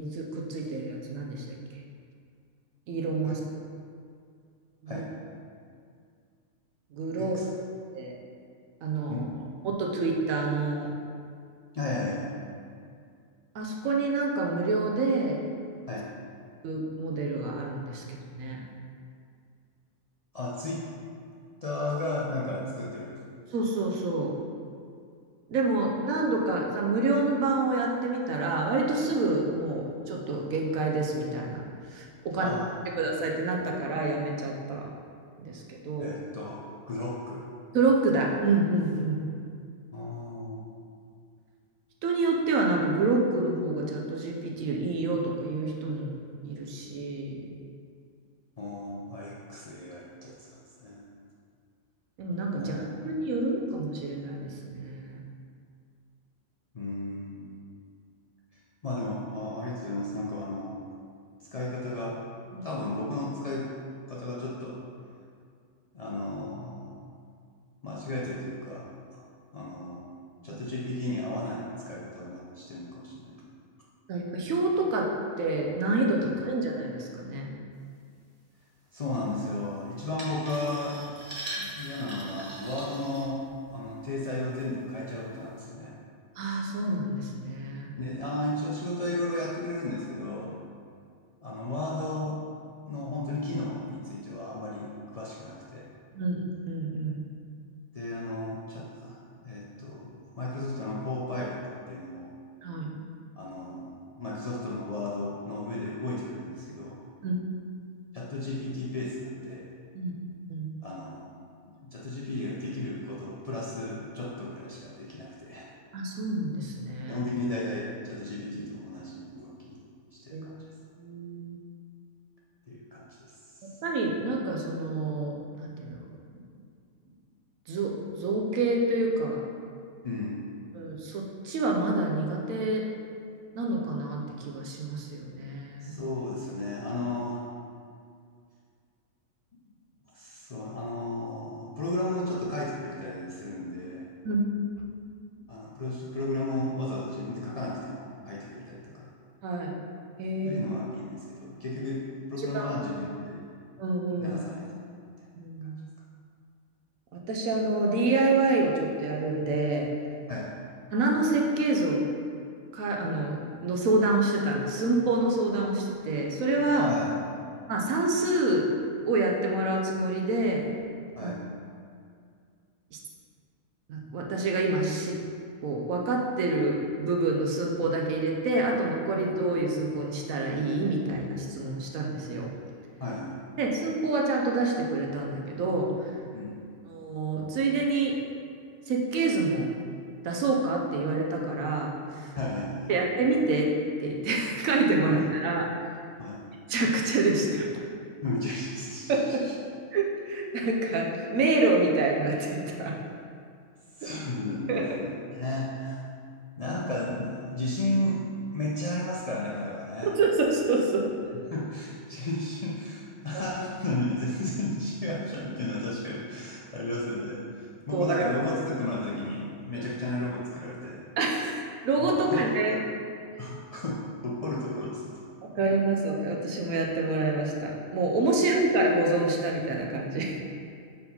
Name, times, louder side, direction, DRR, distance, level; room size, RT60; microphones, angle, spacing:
voice 1, 0.0-1.6 2.9-3.4 4.8-5.0 6.9-7.5 7.9-8.1 8.8-9.2 9.6-10.9 13.5-15.4 16.6-18.6 23.5-24.3 25.5-31.6 31.9-32.5 33.0-34.9 35.4-36.1 37.7-39.2 42.0-46.2 46.4-47.4 52.2-55.2 62.5-62.6 70.4-70.5 74.1-75.1 75.4-77.5 86.4-87.9 96.1-96.4 96.7-97.2 102.6-102.9 107.2-107.4 109.9-110.1 110.5-110.7 115.9-117.2 120.3-120.4 121.0-121.6 123.8-126.0 127.7-129.4 130.7-132.9 133.5-136.0 144.2-144.4 149.4-149.7 150.2-150.6 152.4-152.8 153.8-154.4 155.4-155.8 157.1-159.9 160.9-162.0 162.7-166.9 167.7-168.7 169.0-170.6 171.2-171.3 172.9-173.0 173.9-175.2 175.6-182.5 183.6-186.2 186.9-188.2 188.9-189.7 190.2-192.3 192.9-193.7 194.0-195.7 196.7-197.7 199.1-199.4 199.9-203.0 204.0-204.1 204.7-204.8 210.0-211.1 213.3-213.4 217.9-218.3 219.7-219.9 221.2-222.8 225.5-230.4, right 2 dB, 80° right, 0 dB, 1.1 m, -27 dB
voice 2, 7.2-7.5 9.1-9.3 11.7-12.3 15.9-16.1 20.3-20.9 21.6-23.2 32.4-32.7 36.0-36.6 36.9-37.5 39.9-40.7 48.6-50.5 50.8-51.1 52.6-52.9 56.7-57.5 58.8-60.8 61.4-62.2 62.6-64.8 65.9-67.0 67.8-69.2 69.5-70.0 70.4-73.4 78.9-81.2 81.6-83.4 83.7-86.0 88.0-90.6 91.4-92.4 92.9-95.9 97.9-102.3 103.4-107.0 108.1-109.7 110.8-111.3 111.8-115.7 117.1-119.8 120.1-120.6 122.7-123.7 130.0-130.4 135.8-137.5 140.1-144.1 145.5-149.1 150.4-153.4 154.2-154.7 160.3-160.5 166.8-167.2 171.2-171.4 183.0-183.4 186.3-186.6 192.3-192.9 196.2-196.4 198.2-199.5 204.0-206.0 206.6-208.2 208.5-210.1 211.5-221.1 222.0-222.8 223.4-225.2, left 2 dB, 70° left, -5 dB, 0.3 m, -34 dB
sound 1, 80.2-83.8 84.3-84.7 85.2-85.3, right 1 dB, 30° right, 1.0 m, -40 dB
4.6 x 4.0 x 5.2 m, 2.2 s
omnidirectional pair, 1.4 m